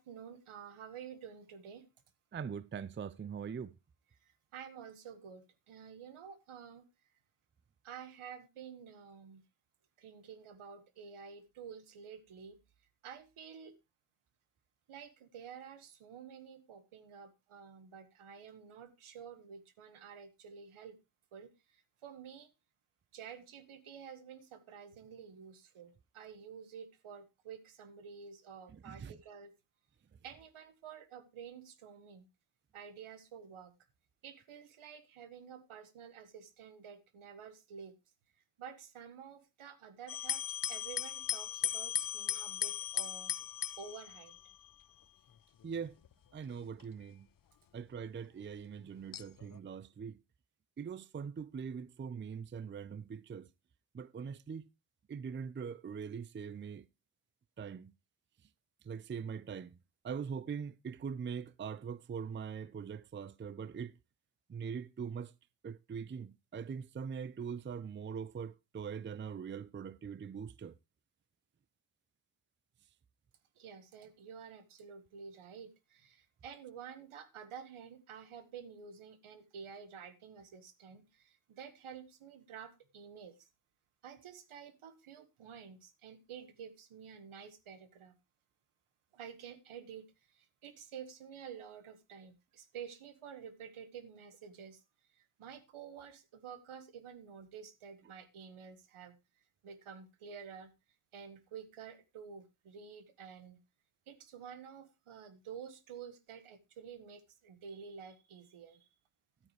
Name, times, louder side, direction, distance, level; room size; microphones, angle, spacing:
voice 1, 0.0-1.9 4.2-6.9 7.8-9.4 10.0-12.6 13.0-13.8 14.9-20.9 21.3-22.5 23.1-29.5 30.2-32.3 32.7-33.7 34.2-37.9 38.6-43.3 43.8-44.4 73.5-83.5 84.0-88.1 89.1-90.1 90.3-94.8 95.1-99.2 99.6-100.7 101.1-103.6 104.1-108.9, right 7 dB, 80° right, 1.6 m, -50 dB
voice 2, 2.3-3.7 28.7-29.2 45.6-46.0 46.3-47.3 47.7-50.2 50.8-53.5 53.9-54.7 55.1-56.9 57.6-57.9 58.8-59.8 60.0-63.9 64.5-65.3 65.6-70.7, right 6 dB, 25° right, 0.5 m, -42 dB
Foley Bells Charity, 40.1-44.8 45.7-46.1 46.8-46.9 49.1-49.6, left 10 dB, 45° left, 0.7 m, -37 dB
12.5 x 9.1 x 3.2 m
cardioid pair, 65°, 49 cm